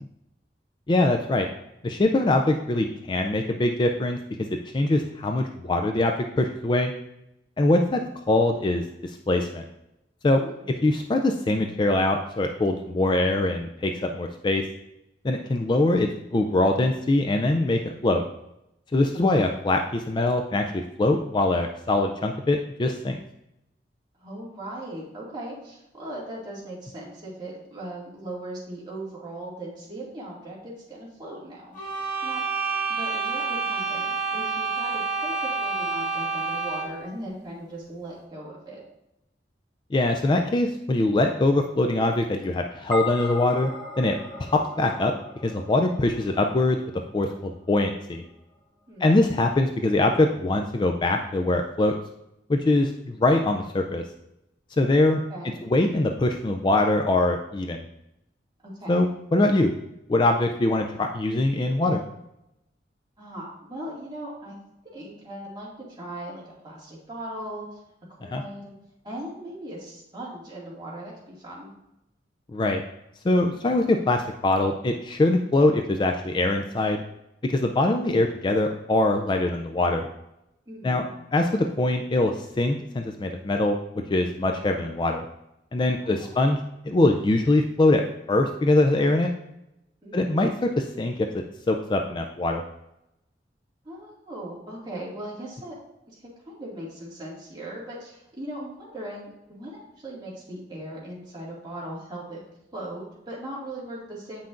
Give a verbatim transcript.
Yeah, that's right. The shape of an object really can make a big difference because it changes how much water the object pushes away. And what that's called is displacement. So if you spread the same material out so it holds more air and takes up more space, then it can lower its overall density and then make it float. So this is why a flat piece of metal can actually float while a solid chunk of it just sinks. Yeah, so in that case, when you let go of a floating object that you have held under the water, then it pops back up because the water pushes it upwards with a force called buoyancy. And this happens because the object wants to go back to where it floats, which is right on the surface. So there, its weight and the push from the water are even. So what about you? What objects do you want to try using in water? Uh-huh. Right. So starting with your plastic bottle, it should float if there's actually air inside, because the bottle and the air together are lighter than the water. Now, as for the coin, it'll sink since it's made of metal, which is much heavier than water. And then for the sponge, it will usually float at first because of the air in it, but it might start to sink if it soaks up enough water.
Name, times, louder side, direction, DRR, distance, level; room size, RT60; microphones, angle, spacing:
voice 1, 0.9-1.5 1.8-4.2 4.7-6.9 7.6-8.0 8.3-9.6 10.2-10.4 10.8-14.6 15.2-18.2 18.9-23.2 39.9-43.7 44.0-45.1 45.4-46.8 47.1-48.2 49.0-51.9 52.5-54.0 54.8-55.2 55.7-57.8 58.9-59.1 59.3-59.7 60.1-62.0 68.3-68.4 72.5-72.8 73.2-77.0 77.4-80.1 80.8-81.0 81.3-83.8 84.1-85.3 85.7-86.6 86.8-89.3 90.1-92.6, left 2 dB, 25° left, 4 dB, 0.3 m, -23 dB
voice 2, 10.4-10.7 19.0-19.3 24.2-31.8 32.2-32.4 32.9-38.8 48.9-49.2 55.3-55.6 58.6-58.9 63.2-64.6 64.8-67.8 68.1-68.7 69.0-71.7 80.7-81.1 86.0-86.4 90.0-90.4 93.8-95.8 96.1-96.2 96.4-102.4 102.7-104.4, right 1 dB, 25° right, -6 dB, 2.2 m, -39 dB
sound 1, 31.7-37.0, right 4 dB, 45° left, 1.5 m, -28 dB
sound 2, 42.9-47.5, left 2 dB, 5° left, 0.8 m, -37 dB
8.5 x 5.7 x 2.5 m, 0.87 s
head